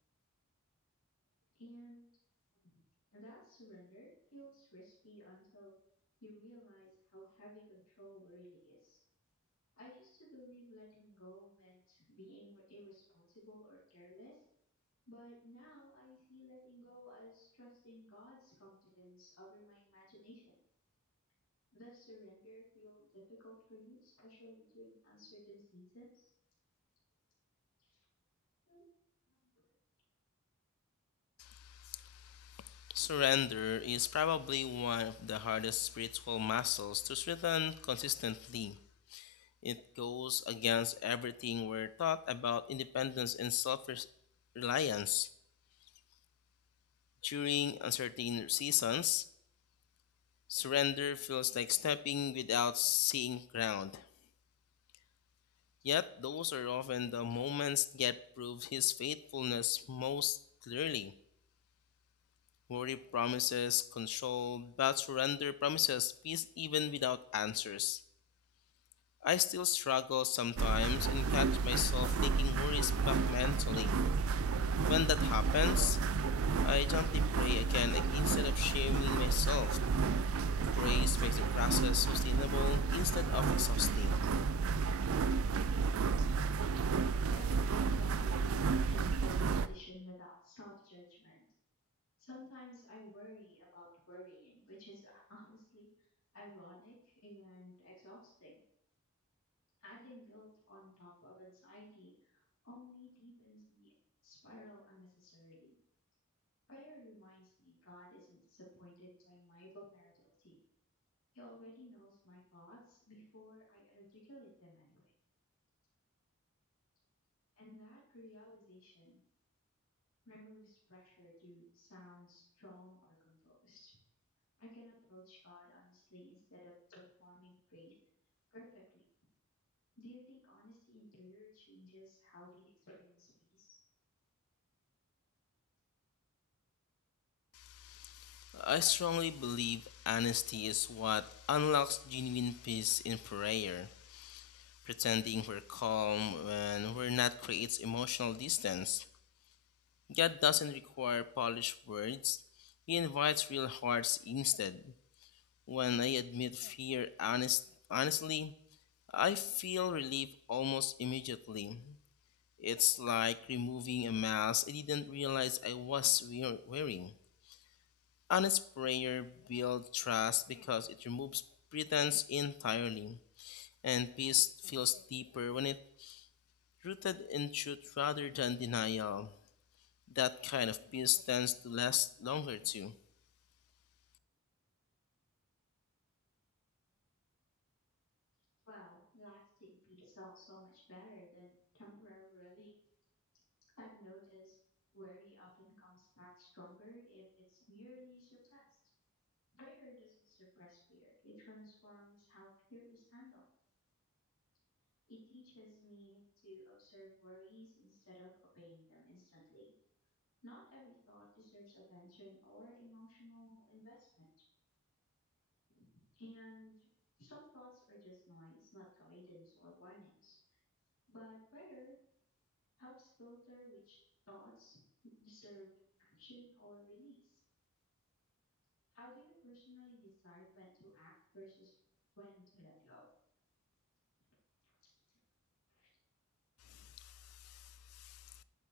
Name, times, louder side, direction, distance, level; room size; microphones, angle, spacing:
voice 1, 1.6-2.1 2.6-2.8 3.1-5.7 6.2-9.0 9.8-14.4 15.1-20.6 21.7-26.3 27.8-28.0 28.7-28.8 29.4-29.5 39.7-39.8 57.3-57.4 87.2-91.5 92.2-95.9 96.3-98.6 99.8-103.9 104.2-105.7 106.7-110.6 111.3-115.0 117.6-119.2 120.2-123.9 124.6-127.9 128.5-129.0 130.0-133.7 188.6-192.7 193.8-194.6 194.9-198.6 199.5-203.4 205.1-209.7 210.4-214.3 215.7-216.9 217.2-220.4 221.1-222.0 222.8-224.0 224.3-224.8 225.2-225.7 226.0-227.4 228.9-231.7 232.1-233.1 234.8-234.9 235.7-235.9, equal, 75° left, 3.1 m, -56 dB
voice 2, 31.4-38.8 39.1-39.3 39.6-44.1 44.6-45.3 47.2-49.2 50.5-54.1 55.8-61.1 62.7-68.0 69.2-74.0 74.9-76.0 76.6-79.8 80.7-84.2 137.5-149.1 150.1-154.9 155.7-157.6 157.9-158.5 159.1-162.0 162.6-167.1 168.3-171.4 171.7-176.2 176.8-179.3 180.2-182.9 236.7-237.1 237.4-237.6 237.9-238.2, left 10 dB, 90° left, 0.4 m, -35 dB
sound 1, 70.6-89.7, right 5 dB, 80° right, 0.4 m, -32 dB
11.0 x 8.5 x 3.1 m
head